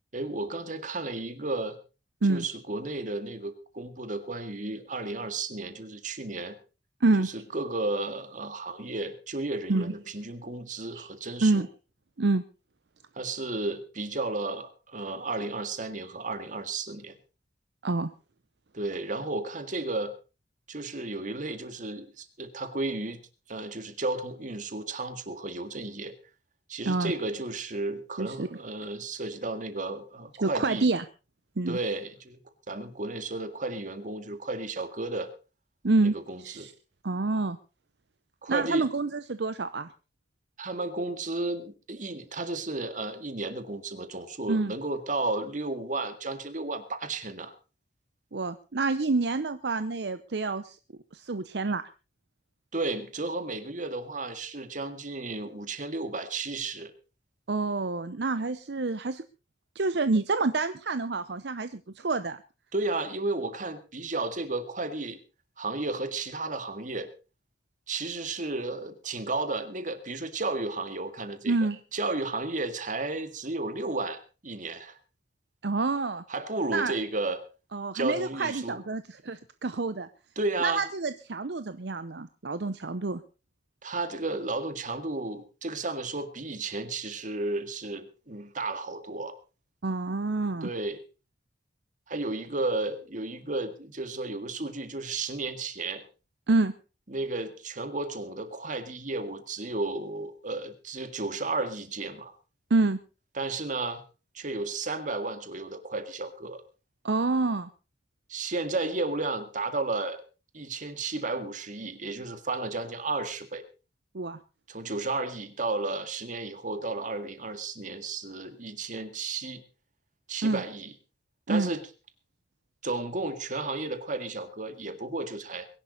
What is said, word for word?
哎，我刚才看了一个，就嗯是国内的那个公布的关于二零二四年，就是去年，就嗯是各个呃行业就业人员的嗯平均工资和增速，嗯嗯它是比较了呃二零二三年和二零二四年。哦对，然后我看这个就是有一类就是呃它归于呃就是交通运输、仓储和邮政业，其实这哦，个就是可能就是呃涉及到那个呃就快递。快递啊，嗯对，就是咱们国内说的快递员工，就是快递小哥的那个嗯工资。哦，那他们快递工资是多少啊？他们工资一，他这是呃一年的工资嘛，总数能嗯，够到六万，将近六万八千呢。我那一年的话，那也得要四五四五千啦。对，折合每个月的话是将近五千六百七十。哦，那还是还是就是你这么单看的话，好像还是不错的。对呀，因为我看比较这个快递行业和其他的行业，其实是挺高的。那个比如说教育行业，我看的这个嗯，教育行业才只有六万一年，哦，还不如那这个哦，还没这交通运快递小哥 输。高的。对呀，那他这个强度怎么样呢？劳动强度？它这个劳动强度，这个上面说比以前其实是嗯大了好多。哦，对，还有一个有一个就是说有个数据，就是十年前。嗯那个全国总的快递业务只有呃只有九十二亿件嘛，嗯，但是呢，却有三百万左右的快递小哥。哦现在业务量达到了一千七百五十亿，也就是翻了将近二十倍，哇，从九十二亿到了十年以后，到了二零二四年是一千七七百嗯亿，但嗯是总共全行业的快递小哥也不过就才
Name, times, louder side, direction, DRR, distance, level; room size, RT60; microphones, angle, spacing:
voice 1, 0.1-1.8 2.3-6.6 7.2-11.7 13.2-17.2 18.7-20.1 20.7-23.2 23.5-26.1 26.7-30.9 31.7-32.4 32.7-35.3 36.0-36.7 38.4-38.9 40.6-47.5 52.7-56.9 62.7-65.2 65.6-67.1 67.9-71.6 71.9-75.0 76.3-77.4 77.9-78.8 80.4-80.8 83.8-89.4 90.6-91.0 92.1-96.0 97.1-102.3 103.4-104.0 104.3-106.6 108.3-110.2 110.5-113.6 114.7-119.6 120.3-120.9 121.5-121.8 122.8-125.7, right 2 dB, 45° right, 10 dB, 1.9 m, -33 dB
voice 2, 7.0-7.3 9.7-9.9 10.9-11.1 11.4-11.7 12.2-12.4 17.8-18.1 26.9-27.1 28.2-28.5 30.4-31.0 31.6-31.8 35.8-36.7 37.0-37.6 38.5-39.9 44.5-44.7 48.3-50.8 51.1-51.9 57.5-59.2 59.7-62.4 71.5-71.8 75.6-76.2 76.7-76.9 77.7-80.1 80.6-83.2 89.8-90.7 96.5-96.7 102.7-103.0 107.0-107.7 114.1-114.4 120.4-120.6 121.5-121.7, right 3 dB, 65° right, 12 dB, 0.7 m, -27 dB
22.5 x 11.0 x 4.1 m, 0.33 s
head